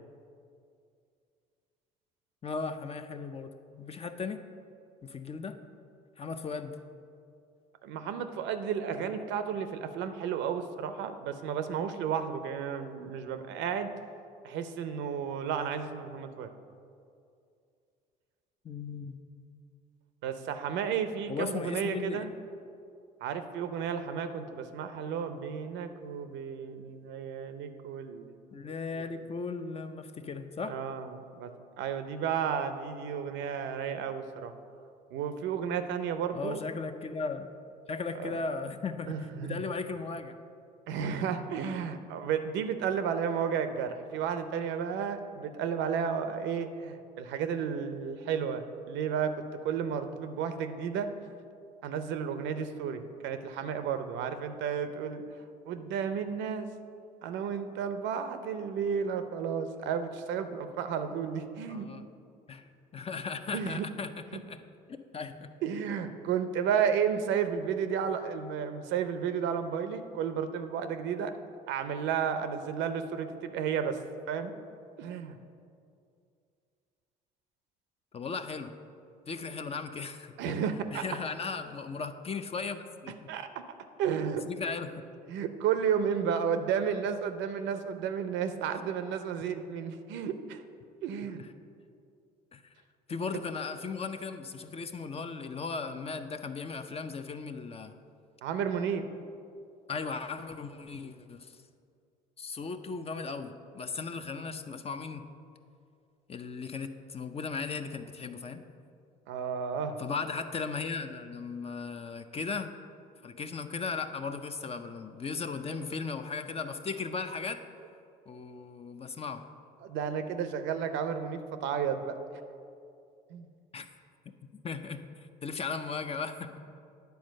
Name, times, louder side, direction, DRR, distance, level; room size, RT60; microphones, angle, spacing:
voice 1, 2.4-4.4 5.0-5.6 6.2-6.8 18.6-19.2 21.3-22.3 28.5-30.7 36.3-37.5 37.9-40.3 61.7-62.0 62.5-62.7 62.9-64.6 65.1-65.5 78.1-78.7 79.3-80.3 80.9-83.1 84.5-84.9 91.4-91.5 92.5-92.6 93.1-97.9 99.9-101.6 102.4-105.2 106.3-108.6 110.0-112.7 113.2-117.6 118.3-119.4 123.7-123.9 124.5-126.6, left 4 dB, 30° left, 8 dB, 0.6 m, -37 dB
voice 2, 7.8-13.9 14.4-16.5 20.2-22.3 23.2-28.4 30.7-34.5 35.1-36.6 38.2-38.3 39.1-39.6 40.9-51.1 51.8-55.2 55.7-56.7 57.2-61.9 63.5-63.9 64.3-64.4 65.6-71.3 71.7-74.0 74.3-74.5 75.0-75.4 80.4-81.0 83.3-83.6 84.0-84.5 85.3-90.6 91.0-91.4 98.4-99.1 109.3-110.0 119.8-122.2 123.3-123.5, right 7 dB, 70° right, 9 dB, 0.6 m, -32 dB
9.4 x 4.4 x 6.4 m, 2.4 s
supercardioid pair, 70°, 20 cm